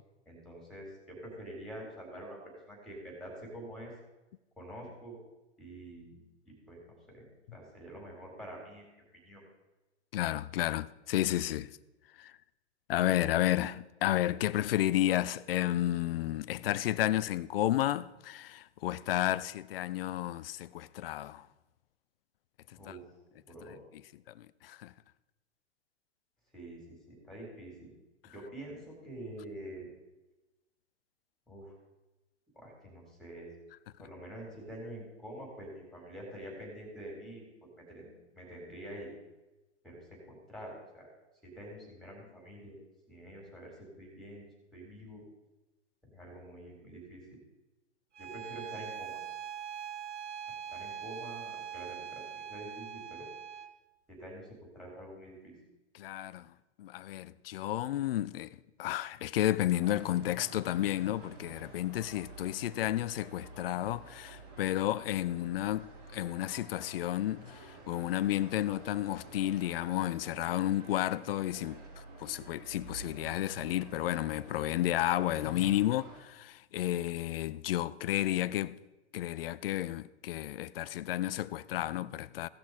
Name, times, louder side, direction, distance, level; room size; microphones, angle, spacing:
voice 1, 0.3-2.4 2.7-3.9 4.6-5.2 5.6-6.2 6.5-7.3 7.5-8.9 9.1-9.4 22.8-23.0 23.5-23.8 26.5-26.8 27.1-27.9 28.3-29.9 31.5-31.7 32.6-33.5 34.0-37.4 37.9-38.1 38.3-39.1 39.8-40.0 40.3-41.1 41.4-42.8 43.1-43.7 44.0-44.4 44.7-45.2 46.1-47.4 48.2-49.2 50.7-53.3 54.1-55.5, right 1 dB, ahead, 4.0 m, -46 dB
voice 2, 10.1-11.8 12.2-12.3 12.9-21.5 22.9-23.0 23.7-23.8 24.4-24.9 55.9-56.5 56.8-58.5 58.8-65.9 66.1-71.8 72.2-78.8 79.1-82.5, left 13 dB, 55° left, 0.5 m, -32 dB
Bowed string instrument, 48.1-53.8, right 9 dB, 75° right, 1.1 m, -42 dB
sound 1, 59.8-76.2, right 2 dB, 45° right, 3.9 m, -51 dB
16.5 x 6.1 x 4.9 m
hypercardioid pair, 125°, 36 cm